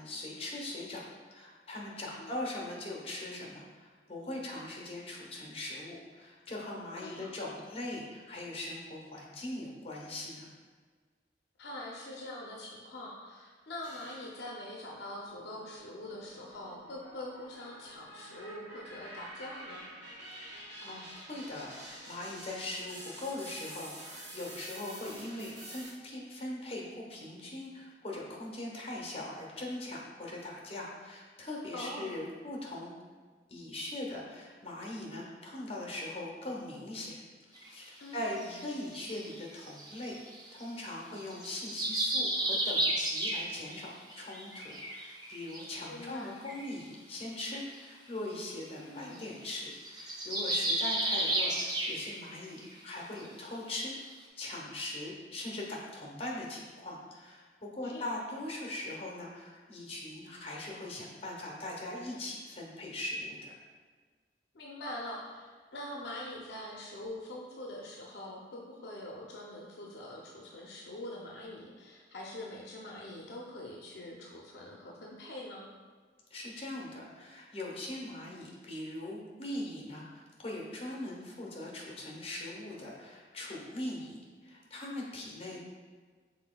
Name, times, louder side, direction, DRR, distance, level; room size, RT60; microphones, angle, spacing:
voice 1, 0.0-10.5 20.8-32.9 33.5-37.2 37.7-40.1 40.5-54.0 54.4-63.6 76.3-85.6, left 1 dB, 30° left, -2 dB, 0.8 m, -41 dB
voice 2, 7.0-7.4 11.6-19.8 31.7-32.2 38.0-38.4 45.9-46.3 48.8-49.3 57.8-58.3 64.5-75.7, left 1 dB, 65° left, -2 dB, 0.5 m, -44 dB
sound 1, 13.8-14.7 15.2-25.9, right 1 dB, 70° right, 1.4 m, -49 dB
sound 2, 37.5-37.7 38.4-40.7 41.2-43.8 44.1-45.7 46.2-46.3 46.5-46.7 47.7-47.8 48.1-48.2 48.5-48.7 49.0-49.2 49.4-52.3 52.6-52.8 53.2-53.3 53.9-54.0, right 1 dB, 20° right, 0.6 m, -33 dB
5.8 x 3.8 x 2.2 m, 1.5 s
head